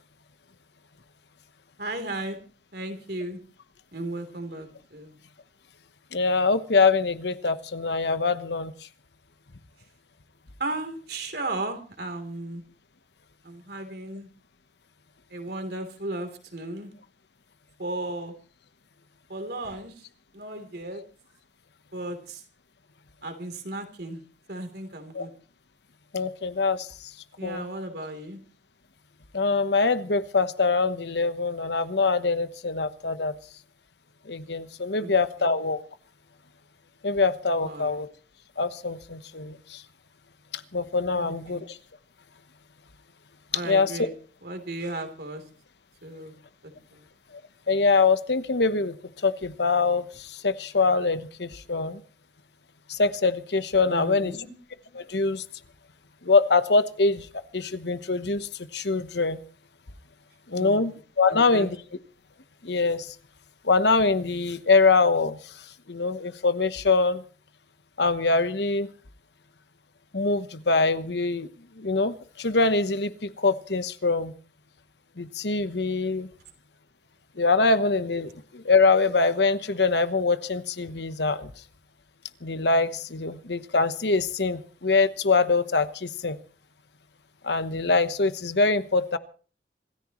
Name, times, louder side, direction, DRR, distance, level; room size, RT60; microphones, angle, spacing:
voice 1, 1.8-2.4 2.7-3.4 3.9-5.1 10.6-12.6 13.4-14.3 15.3-16.9 17.8-18.3 19.3-20.0 20.3-21.0 21.9-22.4 23.2-24.2 24.5-25.3 27.4-28.4 35.0-35.1 35.4-35.5 37.6-38.1 41.1-41.7 43.5-44.1 44.4-45.4 46.0-46.3 46.9-47.1 53.9-54.5 60.6-61.0 61.3-61.7, right 2 dB, 60° right, 6 dB, 3.3 m, -35 dB
voice 2, 6.1-8.7 25.1-25.3 26.1-27.1 27.4-27.6 29.3-33.3 34.3-35.8 37.0-38.1 38.6-39.8 40.7-41.8 43.6-43.9 47.7-49.0 49.2-52.0 52.9-54.4 54.9-55.4 56.2-57.3 57.5-59.4 60.5-61.8 62.6-63.1 63.6-67.2 68.0-68.9 70.1-71.5 71.8-74.3 75.2-76.3 77.4-81.5 82.4-86.4 87.4-89.2, left 4 dB, 70° left, 11 dB, 1.1 m, -24 dB
26.5 x 14.5 x 3.1 m, 0.40 s
head